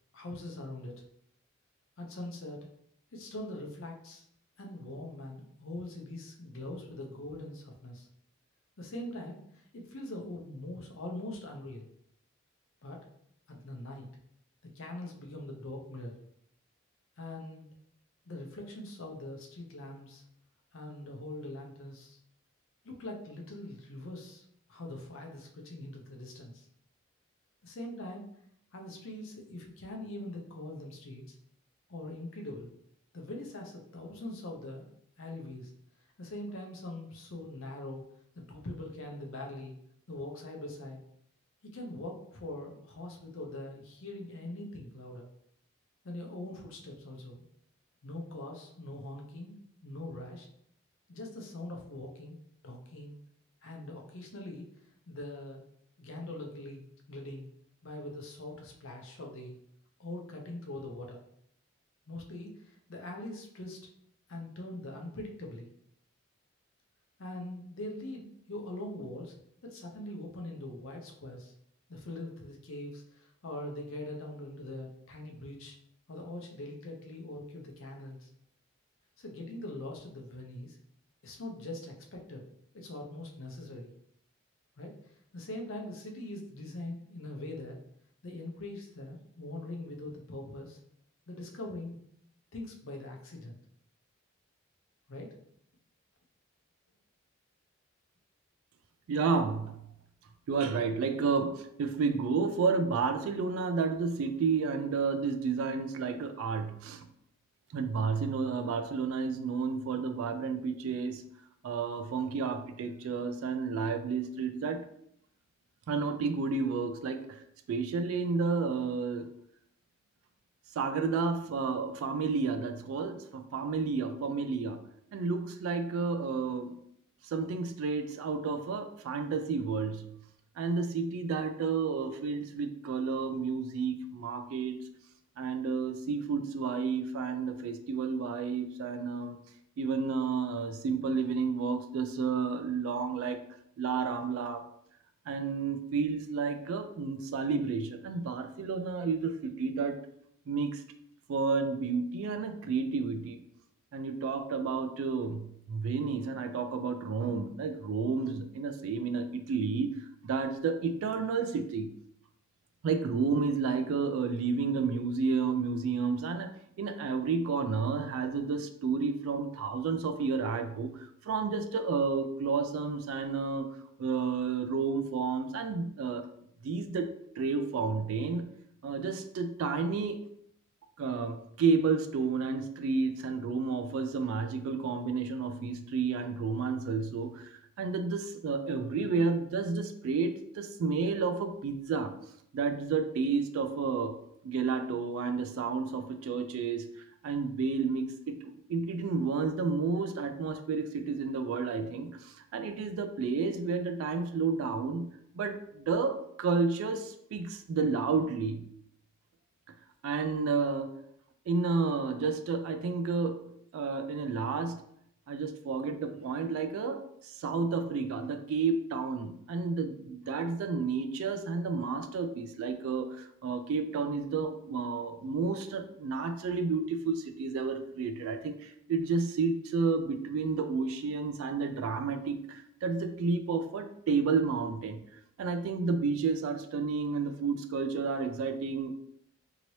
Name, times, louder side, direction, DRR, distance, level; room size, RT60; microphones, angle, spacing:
voice 1, 0.1-0.9 2.0-2.6 3.1-4.2 4.6-8.1 8.8-11.9 12.8-13.0 13.5-14.1 14.7-16.1 17.2-17.7 18.2-20.2 20.7-22.2 22.8-26.7 27.6-28.3 28.7-31.4 31.9-32.7 33.1-34.9 35.2-35.7 36.2-38.0 38.3-39.8 40.1-41.0 41.6-45.3 46.0-47.4 48.0-49.5 49.8-50.5 51.1-52.4 52.6-53.1 53.6-54.7 55.1-55.6 56.0-57.5 57.8-59.6 60.0-61.2 62.1-63.8 64.3-65.7 67.2-69.3 69.6-71.5 71.9-75.7 76.1-78.3 79.2-80.8 81.2-82.4 82.7-83.9 84.8-85.0 85.3-87.8 88.2-90.8 91.3-92.0 92.5-93.5 95.1-95.3, left 1 dB, 70° left, 1 dB, 0.6 m, -42 dB
voice 2, 99.1-99.8 100.5-107.1 107.7-111.2 111.6-114.9 115.9-117.4 117.7-119.3 120.8-124.8 125.1-126.8 127.2-130.1 130.6-134.9 135.4-139.4 139.8-143.4 143.8-144.7 145.3-150.0 150.5-150.8 151.3-153.4 153.9-161.9 162.8-176.3 176.6-178.5 178.8-180.2 181.0-192.1 192.5-194.2 194.4-196.9 197.2-208.7 210.0-210.9 211.5-214.8 215.3-235.0 235.4-238.9, right 5 dB, 80° right, 9 dB, 0.3 m, -31 dB
2.8 x 2.7 x 3.0 m, 0.70 s
head